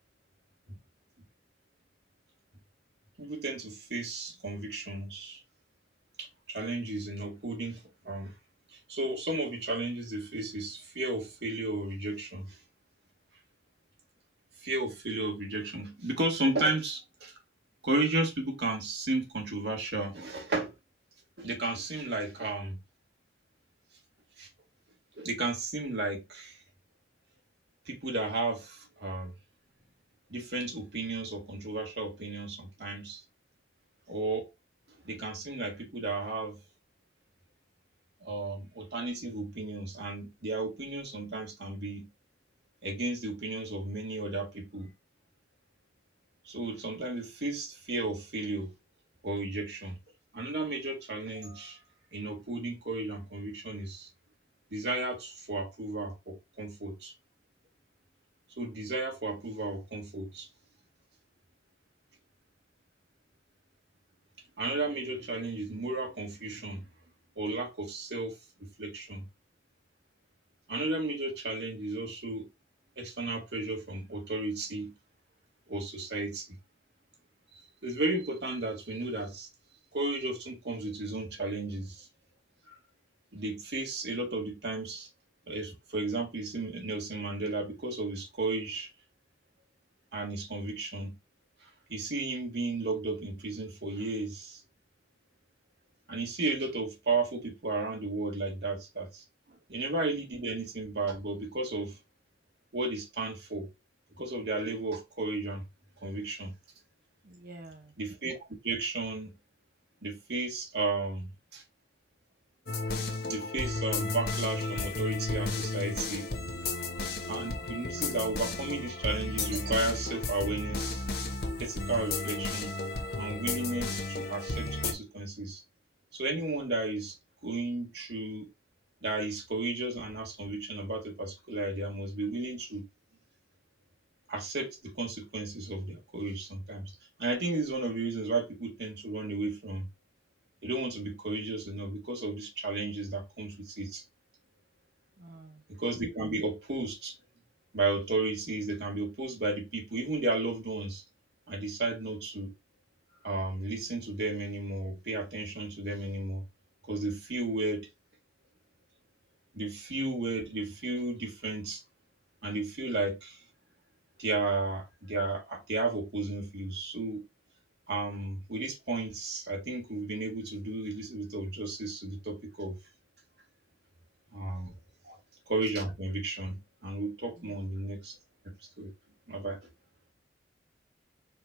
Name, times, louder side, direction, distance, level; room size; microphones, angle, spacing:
voice 1, 3.2-5.4 6.2-8.3 8.7-12.6 14.6-17.3 17.8-20.7 21.4-22.8 24.4-24.5 25.2-26.6 27.9-29.3 30.3-33.2 34.1-34.5 35.0-36.6 38.2-42.1 42.8-44.9 46.4-48.7 49.2-50.0 50.3-51.8 52.1-54.1 54.7-57.1 58.6-60.5 64.6-66.9 67.4-68.3 68.6-69.3 70.7-72.5 73.0-74.9 75.7-76.6 77.5-79.5 79.9-82.1 83.3-85.1 85.5-88.9 90.1-91.2 91.9-94.6 96.1-99.2 99.7-102.0 102.7-103.7 104.2-105.7 106.0-106.6 108.0-108.4 108.6-109.3 110.0-111.6 113.2-116.3 117.3-121.0 121.6-122.8 123.2-125.6 126.1-127.2 127.4-128.5 129.0-132.8 134.3-136.9 137.2-139.9 140.6-144.0 145.7-147.2 147.7-151.0 151.5-152.5 153.2-156.4 156.9-157.9 159.5-161.8 162.4-163.4 164.2-167.2 167.9-172.8 174.3-174.8 175.5-178.1 178.4-178.9 179.3-179.6, right 2 dB, 75° right, 2.1 m, -34 dB
voice 2, 107.2-107.9 145.2-145.6 175.0-175.2 177.3-177.6, right 2 dB, 50° right, 0.8 m, -50 dB
sound 1, 112.7-124.9, left 3 dB, 60° left, 1.0 m, -34 dB
4.5 x 2.4 x 4.6 m
head